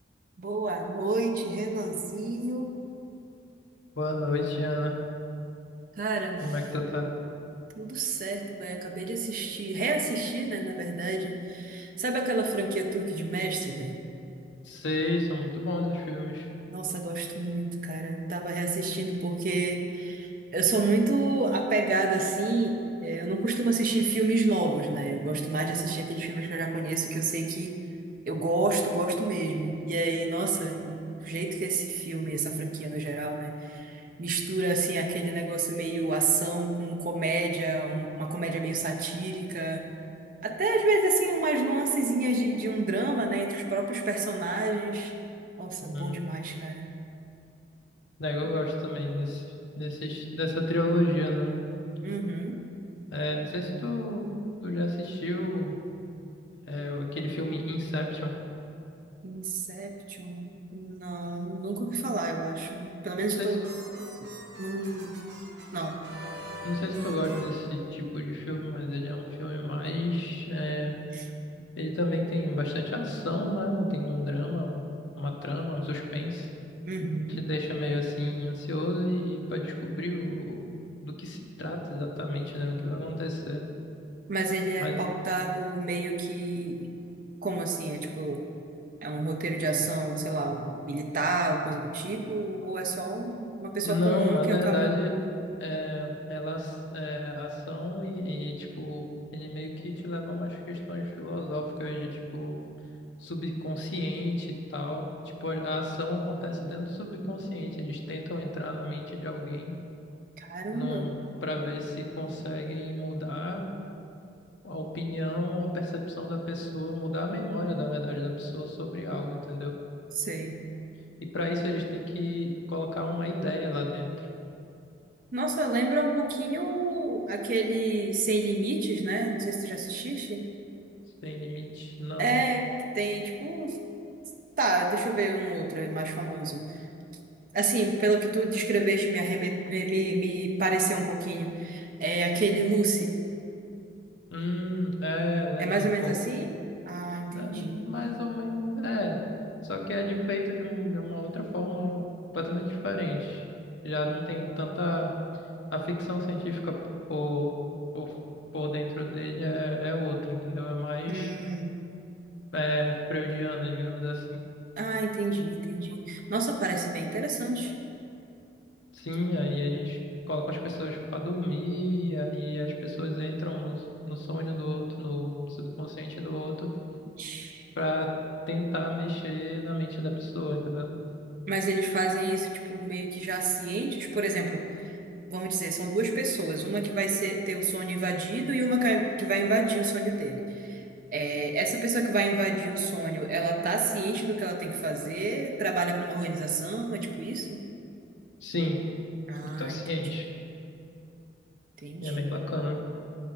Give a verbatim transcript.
Boa noite, Renanzinho. Boa noite, Ana. Cara, Como é que tu tá? tudo certo, velho. Acabei de assistir, reassistir, né, na verdade. Sabe aquela franquia Truque de Mestre, velho? Sei, são muito bons os filmes. Nossa, gosto muito, cara. Tava reassistindo porque eu sou muito apegada, assim. é, Eu não costumo assistir filmes novos, né? Eu gosto mais de assistir aqueles filmes que eu já conheço, que eu sei que eu gosto, gosto mesmo. E aí, nossa, o jeito que esse filme, essa franquia no geral, né? Mistura assim aquele negócio meio ação com comédia, um- uma comédia meio satírica, até às vezes assim umas nuancezinhas de, de um drama, né, entre os próprios personagens. Nossa, bom Hum. demais, cara. Daí eu gosto também desse, desses, dessa trilogia, né? Uhum. É, não sei se tu, tu já assistiu é, aquele filme Inception. Inception. Não, nunca ouvi falar, eu acho. Pelo Não menos sei se, tô. Não. Não. não sei se tu gosta desse tipo de filme, mas ele é um filme mais. é, ele também tem bastante ação, né? Tem um drama, uma trama, um suspense. Te Uhum. deixa meio assim ansioso e para descobrir o, do que se trata exatamente, né? O que vai acontecer. Mas ele é Mas pautado meio que. Como assim? É tipo. É um roteiro de ação, sei lá, militar, coisa do tipo? Ou é só um- uma pessoa não, comum na que verdade, acabou. é, elas é, ação e, e, tipo, ele meio que te leva a umas questões filosóficas de tipo subconsciente e tal. Tipo, a ação acontece dentro do subconsciente. Eles tentam entrar na mente de alguém Caramba! para ver se conseguem mudar a opinião, a percepção da pessoa, mudar a memória, na verdade, da pessoa sobre algo, entendeu? Sei. E para isso eles têm que colocar uma ideia lá dentro. Nossa, lembra um pouquinho aquele Sem Limites, né? Não sei se tu já assististe. Sem limite, não. É, que tem tipo. uns- Tá, deixa eu ver um outro aí mais famoso. Assim, pelo que tu descreveste, me, arreme- me, me pareceu um pouquinho. É aquele Lucy. Hum, é, É lembra mais ou um menos pouco. assim? Ah, É, entendi. mais ou menos. É, só que é de feito de, um- de uma outra forma completamente diferente. Já não tem tanta. A ficção científica por, por, por dentro dele é, é outra, entendeu? É mais Hum. é, freudiana, digamos assim. Ah, entendi, entendi. Nossa, parece bem interessante. Sim, aí eles colocam as pessoas para dormir, aí as pessoas entram no, no sonho do outro, no subconsciente do outro, para tentar mexer na mente da pessoa, entendeu? Mas eles fazem isso, tipo, meio que já cientes. Por exemplo, vamos dizer, são duas pessoas. Uma que vai ser, ter o sonho invadido e uma que que vai invadir o sonho dele. É, essa pessoa que vai invadir o sonho, ela tá ciente do que ela tem que fazer? Trabalha com uma organização? É tipo isso? Sim, tá Ah, ciente. entendi. E é bem Entendi. bacana.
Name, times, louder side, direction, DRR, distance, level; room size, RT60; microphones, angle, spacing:
voice 1, 0.4-2.7 6.0-6.5 7.8-14.0 16.7-27.8 28.3-39.9 40.4-45.1 45.6-46.9 52.0-52.6 59.2-63.7 64.2-64.3 64.6-65.2 65.7-66.0 68.0-68.2 71.1-71.2 76.9-77.4 84.3-86.9 87.4-88.4 89.0-94.9 110.4-111.1 112.3-112.4 120.1-120.6 125.3-130.5 132.2-132.7 132.9-133.8 134.6-136.8 137.5-143.2 145.6-146.5 146.9-148.0 161.1-161.8 164.8-167.7 177.2-177.7 181.5-184.9 185.3-190.8 191.1-197.6 199.3-200.4 201.8-202.5, right 2 dB, 45° right, 3 dB, 0.5 m, -29 dB
voice 2, 4.0-5.0 6.4-7.1 14.6-16.5 45.8-46.2 48.2-49.4 49.8-51.5 53.1-54.3 54.6-55.7 56.7-58.3 63.4-63.6 66.6-70.9 71.8-74.9 75.2-76.5 77.4-80.6 81.0-83.6 84.8-85.0 93.8-95.1 95.6-99.0 99.3-102.6 103.2-109.7 110.7-111.1 111.4-113.7 114.6-119.7 121.3-124.3 131.2-132.4 144.3-146.1 147.3-149.2 149.6-152.0 152.3-153.5 153.8-155.1 155.7-156.8 157.1-157.5 157.9-158.2 158.5-161.3 162.5-164.4 168.9-170.0 170.3-176.7 177.8-178.1 178.5-180.9 198.4-198.8 199.6-200.3 202.0-202.8, left 1 dB, 85° left, 2 dB, 0.7 m, -31 dB
sound 1, 63.1-68.4, right 1 dB, 80° right, 0.8 m, -44 dB
9.0 x 3.3 x 3.7 m, 2.6 s
head